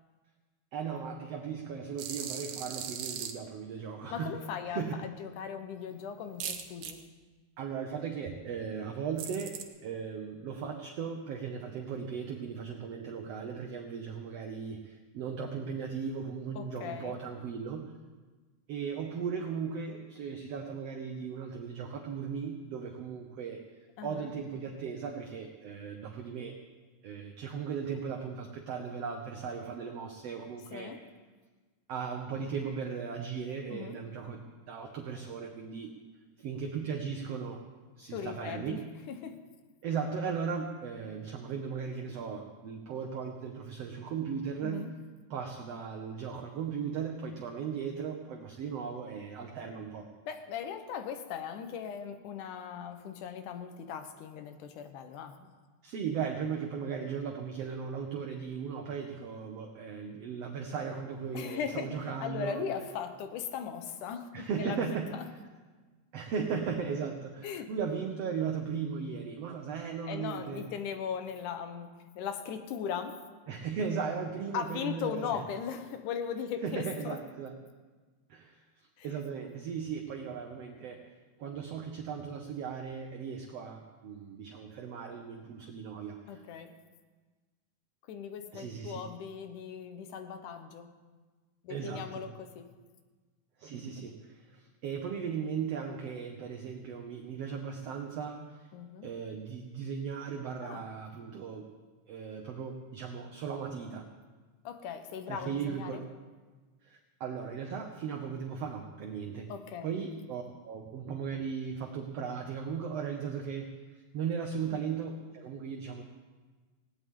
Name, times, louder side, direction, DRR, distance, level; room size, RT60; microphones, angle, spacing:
voice 1, 0.7-4.3 4.6-5.0 7.6-17.9 18.7-23.6 24.0-26.6 27.0-30.9 31.9-35.9 36.4-37.6 38.0-38.8 39.8-44.8 45.3-50.1 55.8-62.6 64.3-65.1 66.1-70.7 73.5-75.4 76.6-77.6 78.3-78.6 79.0-81.0 81.4-86.4 88.5-89.1 91.7-92.3 93.6-98.7 99.0-101.7 102.1-104.1 105.3-106.1 106.8-109.5 109.8-116.0, right 6 dB, 65° right, 3 dB, 1.8 m, -37 dB
sound 1, 2.0-3.3 6.4-6.9 9.2-9.6, right 8 dB, 80° right, 2.6 m, -38 dB
voice 2, 4.1-7.0 16.6-17.2 24.0-24.3 30.7-31.0 33.7-34.0 38.1-38.8 39.1-39.4 44.6-44.9 50.3-55.5 61.3-65.3 67.4-67.7 70.1-71.9 72.2-73.2 74.5-77.2 79.0-79.3 86.3-86.7 88.1-90.9 91.6-92.7 98.7-99.1 100.6-100.9 104.6-106.0 109.5-110.0 114.7-114.8, left 7 dB, 80° left, 8 dB, 2.5 m, -38 dB
19.5 x 17.0 x 3.7 m, 1.3 s
omnidirectional pair, 3.6 m